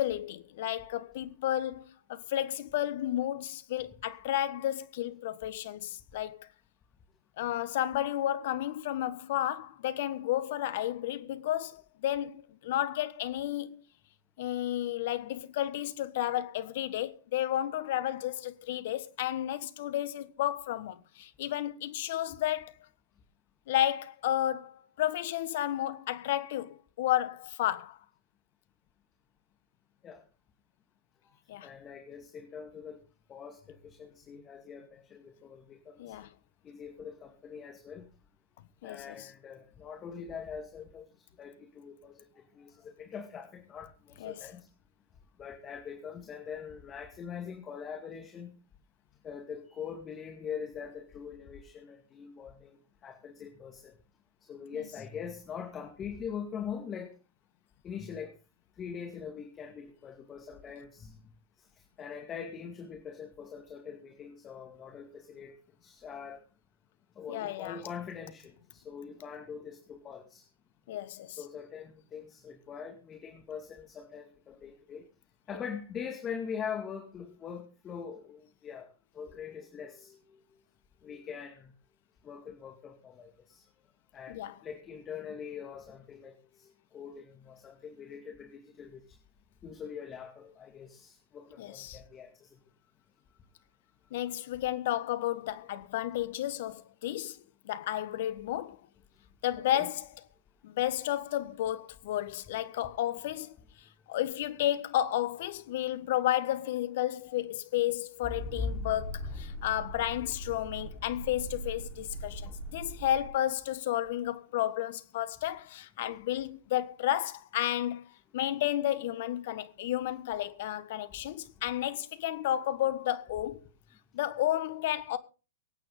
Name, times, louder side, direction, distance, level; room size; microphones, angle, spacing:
voice 1, 0.0-6.5 7.4-13.8 14.4-22.7 23.7-28.0 31.5-31.7 36.0-36.3 38.8-39.3 44.2-44.4 67.3-67.8 70.9-71.4 84.3-84.6 91.6-92.0 94.1-98.8 99.4-100.1 100.6-103.5 104.1-118.0 118.3-123.7 124.1-125.2, left 12 dB, 55° left, 1.4 m, -32 dB
voice 2, 31.6-33.0 33.3-36.0 36.6-38.1 38.8-41.1 41.4-44.7 45.4-48.6 49.2-52.8 53.0-53.9 54.4-57.1 57.8-58.4 58.8-61.2 62.0-65.5 65.8-66.4 67.2-70.5 71.3-75.0 75.5-78.9 79.1-80.4 81.0-81.7 82.2-83.6 84.1-89.0 89.6-92.5 99.7-99.9 110.2-110.3 112.5-112.6, left 7 dB, 25° left, 2.3 m, -43 dB
sound 1, 108.2-113.3, left 1 dB, ahead, 4.5 m, -39 dB
23.5 x 9.1 x 3.9 m
hypercardioid pair, 110°, 0 cm